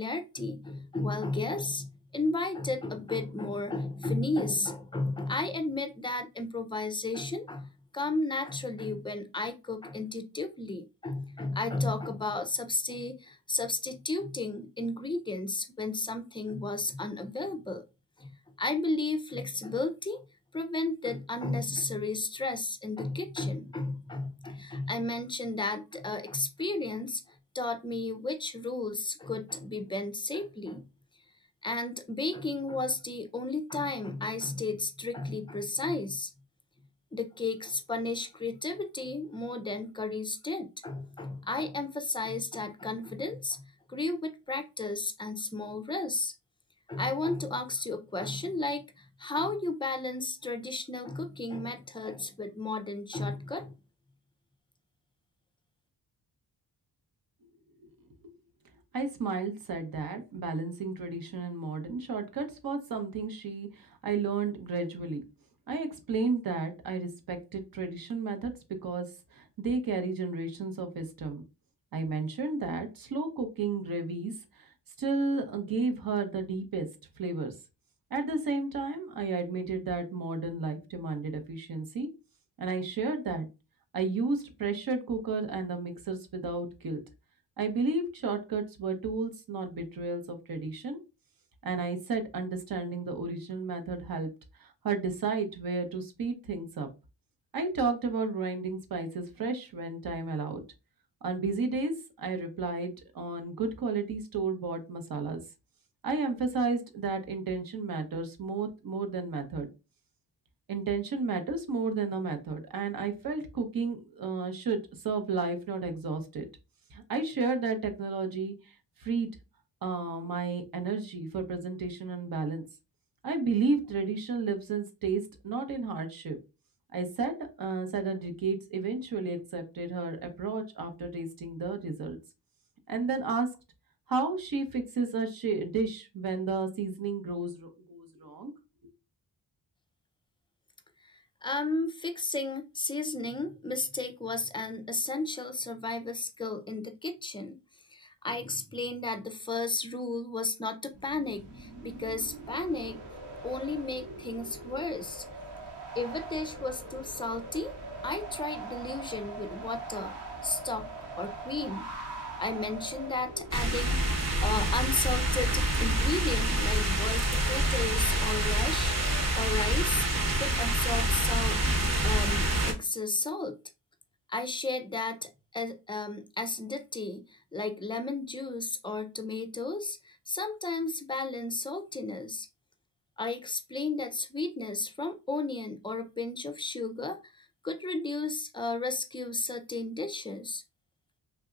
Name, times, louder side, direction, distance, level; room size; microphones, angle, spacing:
voice 1, 0.0-7.7 7.9-17.8 18.2-18.3 18.6-20.2 20.5-30.8 31.6-36.3 37.1-43.6 43.9-46.3 46.9-53.7 141.0-147.6 147.9-153.0 153.4-155.3 156.0-157.7 158.0-160.2 160.4-160.9 161.2-161.9 162.4-168.9 169.4-173.6 174.3-182.5 183.2-190.6, left 3 dB, 10° left, 0.5 m, -33 dB
voice 2, 58.9-65.2 65.7-68.5 68.8-71.4 71.9-74.7 75.0-76.9 77.2-77.5 78.1-82.1 82.6-83.5 83.9-87.0 87.6-91.0 91.6-94.3 94.6-96.9 97.5-100.6 101.2-105.4 106.0-109.7 110.7-116.4 116.9-118.5 119.0-119.3 119.8-122.6 123.2-126.4 126.9-132.2 132.9-133.5 134.1-138.5, right 4 dB, 55° right, 0.9 m, -32 dB
sound 1, 150.9-169.3, right 2 dB, 75° right, 1.6 m, -42 dB
sound 2, 163.5-172.7, right 1 dB, 40° right, 1.2 m, -27 dB
3.4 x 2.7 x 2.4 m
cardioid pair, 65°, 42 cm